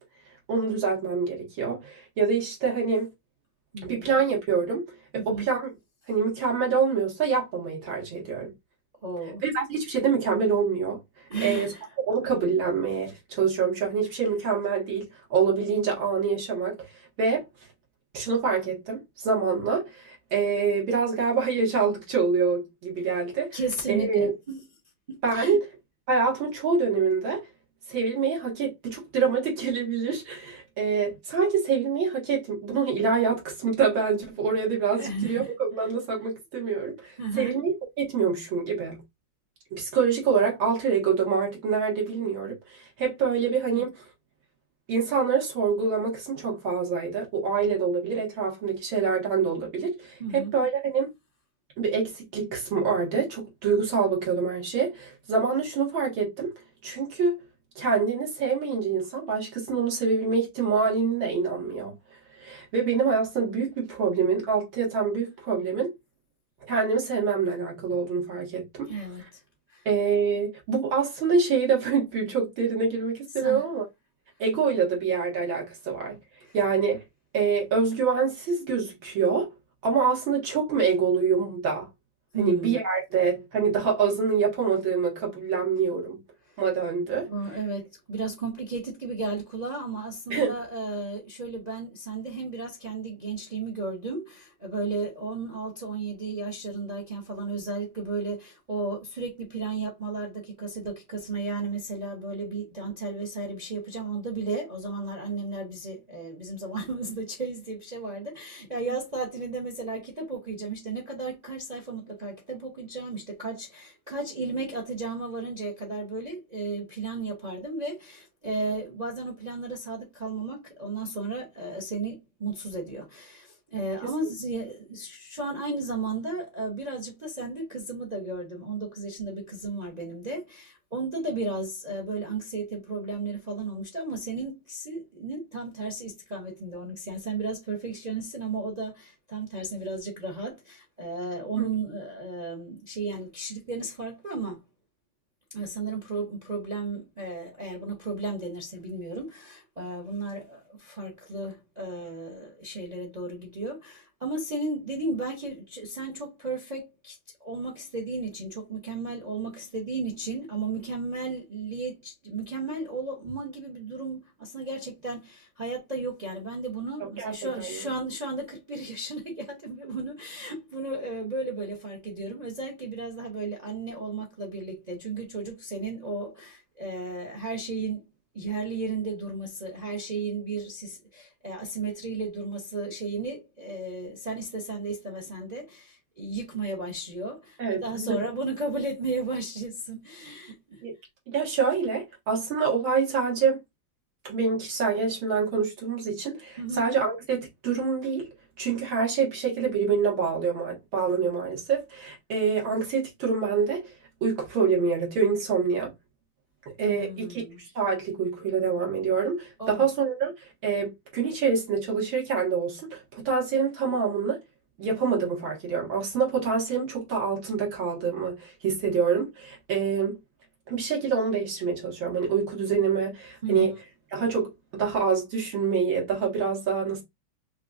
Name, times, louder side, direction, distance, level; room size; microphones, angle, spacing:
voice 1, 0.5-3.1 3.8-4.9 5.3-5.7 6.1-8.5 9.4-11.0 11.4-11.7 12.1-16.8 17.2-17.4 18.1-23.6 23.9-24.3 25.2-25.7 26.1-27.4 27.9-39.0 39.7-43.9 44.9-51.1 51.8-56.5 56.8-57.4 57.8-61.9 62.4-65.9 66.7-68.9 69.9-73.8 74.4-76.2 76.5-77.0 77.3-79.5 79.8-81.9 82.4-86.2 86.6-87.3 90.3-90.6 141.6-141.7 167.0-167.4 167.6-167.8 187.6-188.2 190.8-190.9 191.3-193.6 194.2-197.4 197.6-198.3 198.6-203.9 204.2-205.9 206.8-207.4 207.8-214.4 214.8-220.2 220.7-223.7 224.1-227.0, right 6 dB, 75° right, 2.4 m, -26 dB
voice 2, 3.7-4.1 5.1-5.5 9.0-9.4 11.3-11.9 23.0-23.1 23.5-24.6 25.3-25.6 34.9-35.5 37.2-37.5 43.7-43.8 50.2-50.5 68.9-69.4 69.7-69.9 73.4-73.7 76.4-76.6 82.3-82.8 86.5-86.6 87.2-144.6 145.5-178.0 178.3-190.8 196.6-196.8 206.8-207.6 209.6-209.8 223.4-223.7, right 3 dB, 45° right, 0.5 m, -34 dB
5.7 x 2.4 x 2.5 m
omnidirectional pair, 2.2 m